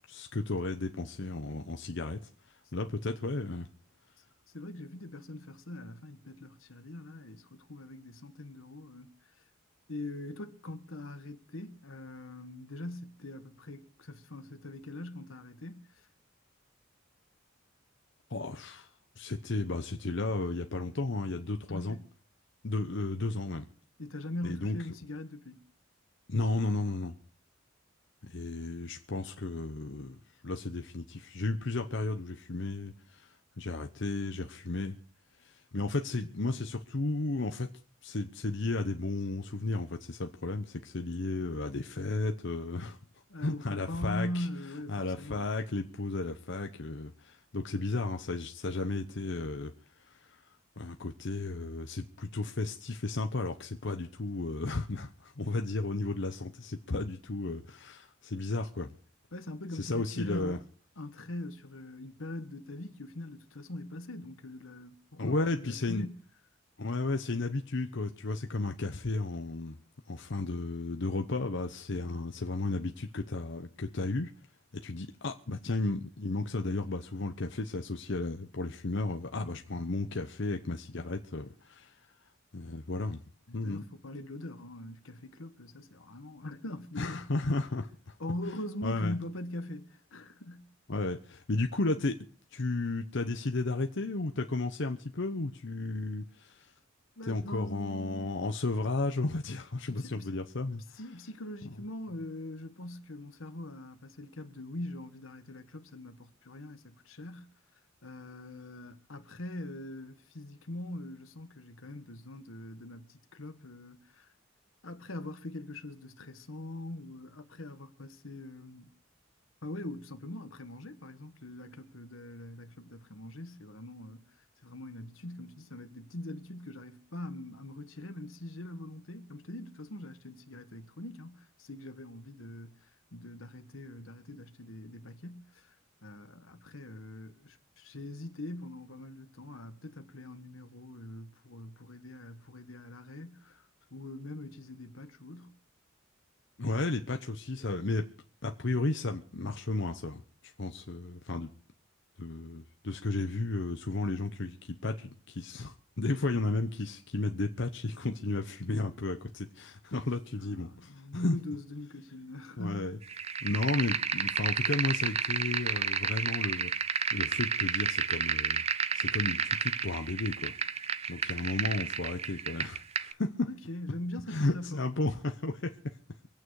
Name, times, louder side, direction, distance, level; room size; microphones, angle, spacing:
voice 1, 0.1-2.2 2.7-3.7 18.3-18.9 19.2-22.0 22.6-23.6 24.4-24.8 26.3-27.2 28.2-30.2 30.4-35.0 35.4-37.7 38.0-43.0 43.4-44.5 44.9-49.7 50.0-50.4 50.8-58.9 59.7-60.6 65.2-66.1 66.8-69.8 70.1-74.3 74.7-82.0 82.5-83.2 83.5-83.8 87.0-87.9 88.8-89.2 90.9-92.2 92.5-96.7 97.2-101.0 146.6-148.1 148.4-151.5 152.2-161.4 162.6-163.0 163.4-166.7 167.1-168.6 168.9-170.6 171.1-173.5 174.3-176.0, left 2 dB, 65° left, 0.9 m, -33 dB
voice 2, 4.5-9.1 9.9-15.9 21.7-22.0 24.0-25.6 43.3-45.5 59.3-60.6 61.0-66.2 83.5-87.3 88.2-90.7 97.2-98.3 99.9-100.3 101.0-107.5 108.0-114.3 114.8-118.9 119.6-124.3 124.6-132.9 133.1-135.7 136.0-143.7 143.9-145.6 160.4-162.9 173.4-174.8, left 1 dB, 90° left, 1.4 m, -42 dB
sound 1, 163.1-173.1, right 6 dB, 30° right, 0.6 m, -31 dB
24.5 x 8.8 x 4.8 m
head